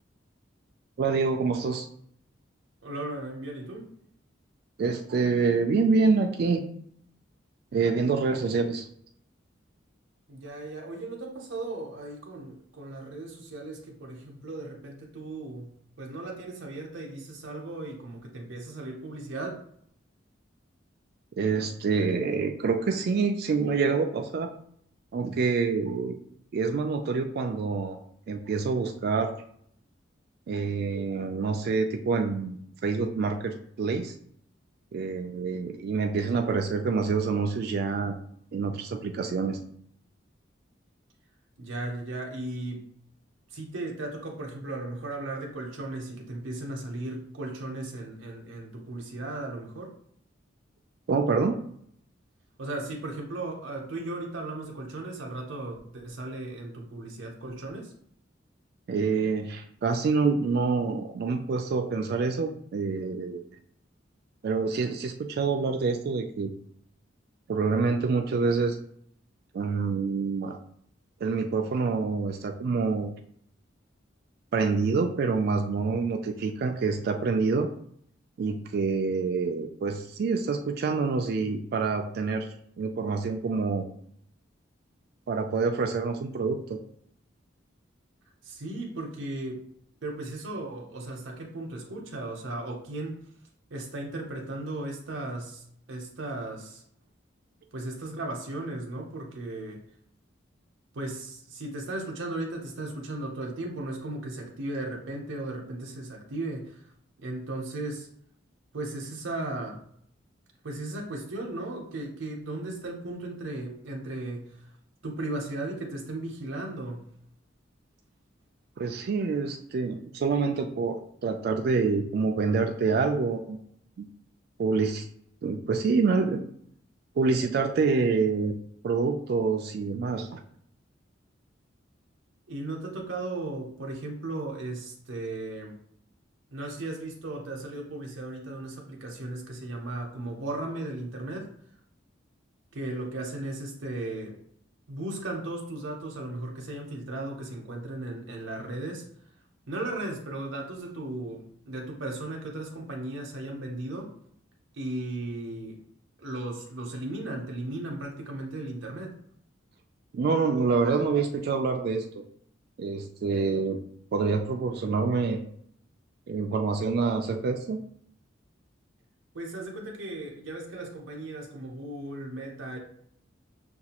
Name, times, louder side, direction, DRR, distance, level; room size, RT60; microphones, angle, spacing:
voice 1, 1.0-1.9 4.8-6.6 7.7-8.9 21.4-24.5 25.1-26.2 26.5-28.0 28.3-29.3 30.5-34.1 34.9-38.2 38.5-39.6 51.1-51.5 58.9-63.5 64.4-66.5 67.5-68.8 69.5-70.6 71.2-73.1 74.5-77.7 78.4-82.5 82.8-83.9 85.3-86.8 118.8-123.6 124.0-124.1 124.6-125.1 125.4-126.4 127.2-128.5 128.8-130.4 160.1-162.2 162.8-163.8 164.1-165.4 166.3-167.8, right 4 dB, 55° right, 3 dB, 0.3 m, -26 dB
voice 2, 2.8-3.9 10.3-19.6 41.6-42.9 43.5-49.9 52.6-57.9 88.4-89.6 90.0-93.2 93.7-96.8 97.7-99.8 100.9-106.9 107.2-108.1 108.7-109.8 110.6-114.7 115.0-117.1 132.5-135.8 136.5-141.5 142.7-144.4 144.9-149.1 149.7-154.1 154.7-155.8 156.2-159.2 169.3-172.8, right 2 dB, 85° right, 0 dB, 0.7 m, -36 dB
5.9 x 2.3 x 2.8 m, 0.65 s
head